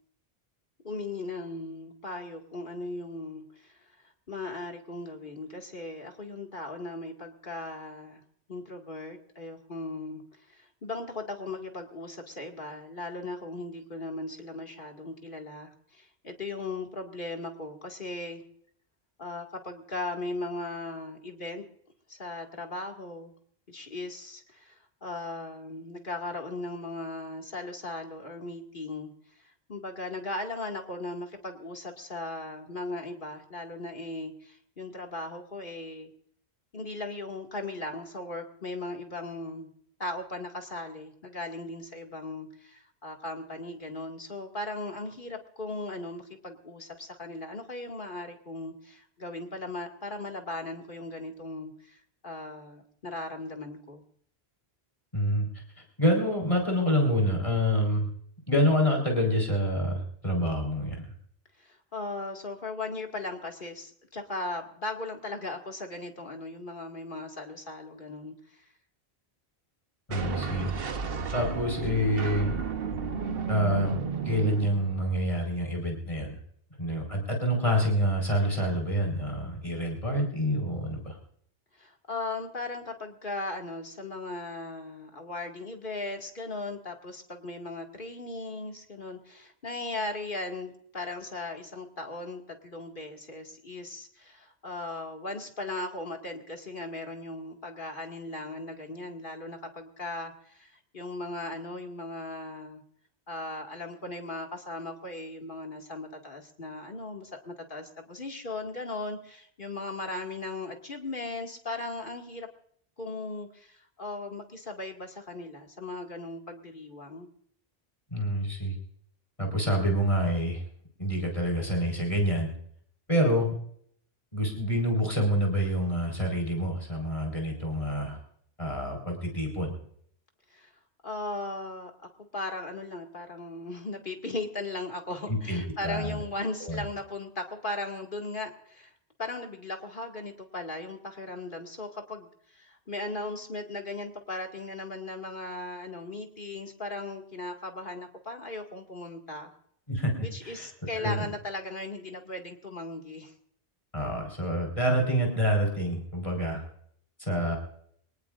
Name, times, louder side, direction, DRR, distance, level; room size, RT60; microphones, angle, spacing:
voice 1, 0.8-8.2 8.5-10.2 10.5-18.4 19.2-21.6 22.1-23.3 23.7-29.1 29.4-36.1 36.7-39.7 40.0-54.0 61.6-68.7 81.8-102.8 103.3-112.5 113.0-117.3 123.3-123.4 130.5-130.7 131.0-131.9 132.3-138.9 139.2-149.5 150.2-153.3, left 2 dB, 55° left, 2 dB, 2.3 m, -38 dB
voice 2, 55.1-55.5 56.0-58.1 58.5-61.0 70.1-70.7 71.3-72.6 73.5-74.0 74.2-76.4 76.8-81.2 118.1-118.7 119.4-120.6 121.0-122.6 123.1-123.5 124.3-128.2 128.6-129.7 135.3-136.2 136.6-136.8 149.9-150.7 151.0-151.2 153.9-156.6 157.2-157.6, equal, 30° left, 1 dB, 4.7 m, -27 dB
sound 1, 70.1-75.3, right 5 dB, 65° right, 1.3 m, -33 dB
25.5 x 18.5 x 2.5 m, 0.66 s
omnidirectional pair, 1.1 m